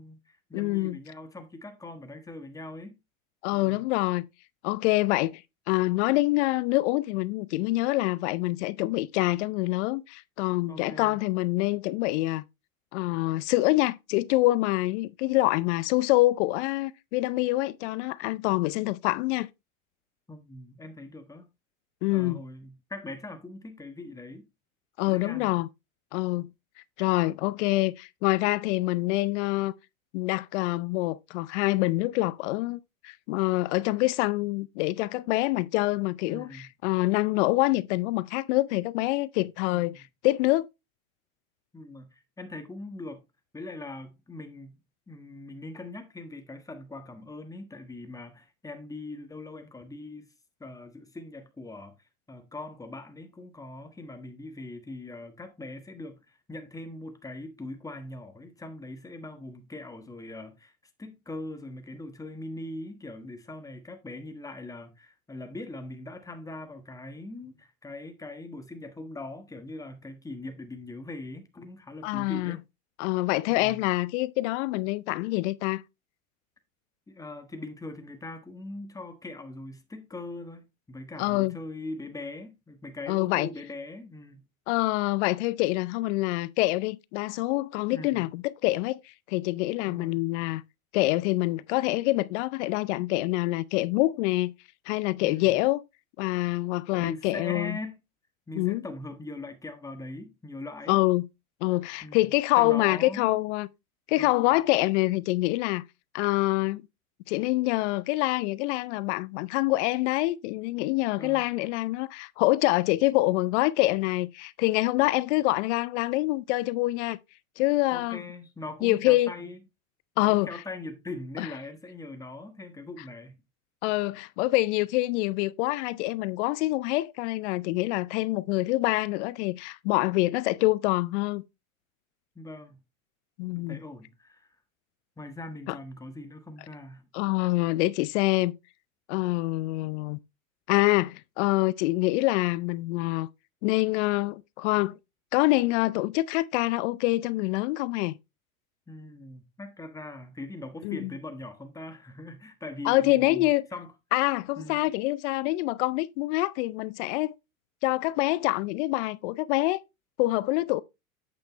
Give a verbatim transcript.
Nhâm nhi với Ừm. nhau trong khi các con mà đang chơi với nhau ấy. Ừ, đúng rồi. OK, vậy, à, nói đến, ơ, nước uống thì mình chị mới nhớ là vậy mình sẽ chuẩn bị trà cho người lớn, còn trẻ con OK. thì mình nên chuẩn bị, à, ờ, sữa nha, sữa chua mà cái loại mà su su của Vinamilk ấy, cho nó an toàn vệ sinh thực phẩm nha. Ừm, em thấy được á. Ờ, Ừm. hồi các bé chắc là cũng thích cái vị đấy, Ừ, dễ đúng ăn. rồi. Ừ, rồi, OK. Ngoài ra thì mình nên, ơ, đặt, ờ, một hoặc hai bình nước lọc ở, ờ, ở trong cái sân để cho các bé mà chơi mà, kiểu, Ừm. ờ, năng nổ quá, nhiệt tình quá mà khát nước thì các bé kịp thời Ừm. tiếp nước. Ừm, mà em thấy cũng được. Với lại là mình, ừm, mình nên cân nhắc thêm về cái phần quà cảm ơn ấy, tại vì mà em đi lâu lâu em có đi s ờ, dự sinh nhật của, ờ, con của bạn ấy, cũng có khi mà mình đi về thì, ờ, các bé sẽ được nhận thêm một cái túi quà nhỏ ấy, trong đấy sẽ bao gồm kẹo rồi, ờ, sticker rồi mấy cái đồ chơi mini ấy, kiểu, để sau này các bé nhìn lại là là biết là mình đã tham gia vào cái cái cái buổi sinh nhật hôm đó, kiểu như là, cái kỷ niệm để mình nhớ về ấy, cũng khá là thú vị À, ấy. ờ, vậy theo em Ừm. là cái cái đó mình nên tặng cái gì đây ta? Ờ, thì bình thường thì người ta cũng cho kẹo rồi sticker thôi, với cả đồ Ừ. chơi bé bé, mấy cái ô Ừ, tô vậy bé bé. Ừm. ờ, vậy theo chị là thôi mình là kẹo đi, đa số con nít đứa nào Ừm. cũng thích kẹo hết, thì chị nghĩ là Đúng rồi. mình là kẹo thì mình có thể cái bịch đó có thể đa dạng kẹo nào là kẹo mút nè, hay là kẹo Ừm. dẻo và hoặc là Mình kẹo sẽ mình ừm sẽ hứm. tổng hợp nhiều loại kẹo vào đấy, nhiều loại ấy. Ừ, ừ, thì Ừm, cái cho khâu mà cái nó khâu, ơ, cái khâu ừm. gói kẹo này thì chị nghĩ là, ờ, chị nên nhờ cái Lan, nhờ cái Lan là bạn bạn thân của em đấy, chị nên nghĩ nhờ cái Ờ. Lan để Lan nó hỗ trợ chị cái vụ mà gói kẹo này. Thì ngày hôm đó em cứ gọi Lan Lan đến luôn chơi cho vui nha, chứ, OK, ơ, nó nhiều cũng khéo khi tay ấy, nó ừ. khéo tay nhiệt tình nên là em sẽ nhờ nó thêm cái vụ này. Ừ, bởi vì nhiều khi nhiều việc quá, hai chị em mình quán xuyến không hết, cho nên là chị nghĩ là thêm một người thứ ba nữa thì mọi việc nó sẽ chu toàn hơn. Vâng, em thấy Ừm. ổn. Ngoài ra mình còn có gì nữa không ta? Ờ, để chị xem. Ờ, à, ờ, chị nghĩ là mình, ờ, nên, ơ khoan, có nên, ơ, tổ chức hát karaoke cho người lớn không hè? Ừm, hát kara à? Thế thì nó có phiền Ừm. tới bọn nhỏ không ta? Tại vì Ờ, thì nếu mình như trong à, không sao, ừm. chị nghĩ không sao, nếu như mà con nít muốn hát thì mình sẽ cho các bé chọn những cái bài của các bé phù hợp với lứa tuổi.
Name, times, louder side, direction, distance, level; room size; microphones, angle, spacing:
voice 1, 0.0-3.0 3.5-3.8 10.7-11.2 20.3-21.5 22.0-24.5 25.0-25.5 36.3-36.7 39.7-40.1 41.7-43.2 43.5-44.8 45.1-50.3 50.6-51.9 52.3-60.7 61.0-72.6 73.5-73.8 77.1-84.4 87.9-88.3 89.8-90.1 95.2-95.6 97.0-98.0 98.5-101.0 102.0-102.3 102.5-103.4 104.2-104.6 111.2-111.4 117.9-119.6 120.2-123.4 132.3-132.8 133.5-134.5 135.2-137.1 148.9-153.9 154.6-154.9, left 2 dB, 10° left, 1.4 m, -41 dB
voice 2, 0.5-1.0 3.4-4.2 4.6-5.4 5.7-12.4 12.9-19.5 22.0-22.4 25.0-25.7 26.1-26.5 27.0-29.7 30.1-36.5 36.8-40.7 72.0-72.6 73.0-75.8 81.2-81.6 83.1-83.5 84.7-89.0 89.3-90.6 90.9-94.5 94.9-95.8 96.2-97.8 98.5-98.8 100.9-101.3 101.6-103.7 104.1-105.8 106.1-106.8 107.3-117.2 117.6-118.2 118.8-119.3 120.2-120.5 121.4-121.5 123.8-131.4 133.4-133.8 137.1-138.5 139.1-140.2 140.7-143.3 143.6-145.0 145.3-148.2 150.8-151.1 152.8-153.6 154.1-157.3 157.8-159.8 160.2-160.8, left 19 dB, 55° left, 0.6 m, -26 dB
8.5 x 6.5 x 3.1 m
hypercardioid pair, 105°, 42 cm